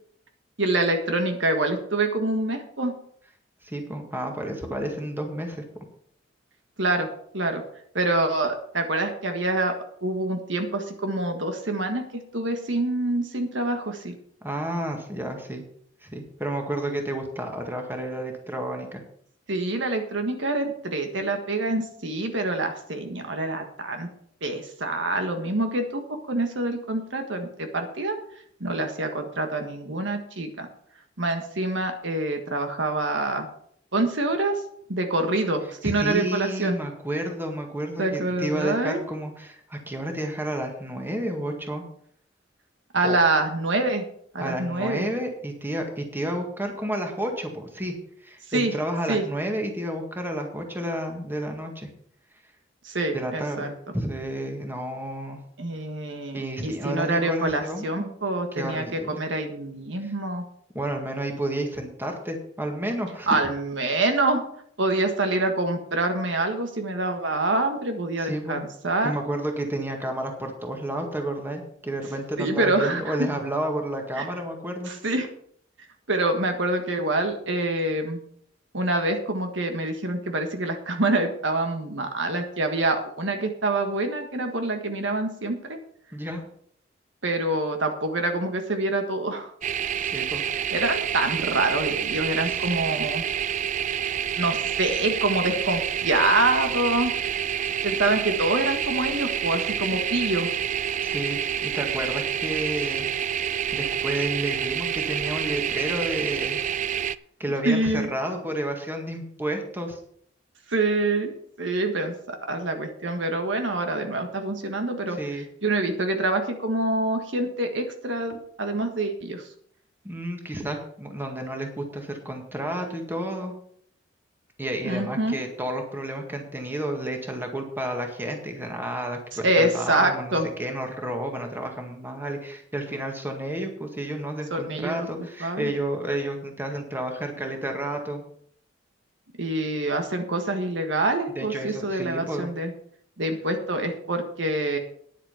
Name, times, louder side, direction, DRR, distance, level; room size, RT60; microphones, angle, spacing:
voice 1, 0.6-2.9 6.8-7.6 7.9-9.7 10.0-14.1 19.5-24.1 24.4-28.2 28.6-30.7 31.2-33.5 33.9-34.6 34.9-36.7 38.0-39.0 42.9-44.0 44.3-45.0 48.5-48.7 49.1-49.2 52.8-53.7 55.6-60.4 63.3-64.4 64.8-69.1 72.4-73.3 74.2-74.3 74.9-75.3 76.1-78.2 78.7-85.8 87.2-89.5 90.4-93.2 94.4-97.1 97.8-100.5 107.6-108.1 110.7-111.3 111.6-115.2 115.6-119.5 124.8-125.4 129.3-130.5 134.5-135.1 135.4-135.7 139.4-142.7 143.2-144.8, right 2 dB, 75° right, 5 dB, 1.6 m, -26 dB
voice 2, 3.6-5.6 14.4-15.6 16.0-19.0 35.8-41.8 43.0-43.2 44.4-47.9 48.2-51.9 53.1-55.4 56.3-58.1 58.5-59.2 60.0-60.1 60.7-63.3 68.2-68.6 69.0-74.9 86.1-86.4 90.0-90.7 92.5-92.6 101.1-103.1 103.4-106.6 107.4-110.0 115.1-115.5 118.3-118.4 120.0-123.5 124.6-130.3 130.6-138.2 141.4-142.5, right 1 dB, 10° right, 3 dB, 1.9 m, -31 dB
sound 1, 89.6-107.1, right 9 dB, 40° right, 0.4 m, -28 dB
10.0 x 8.4 x 5.7 m, 0.65 s
head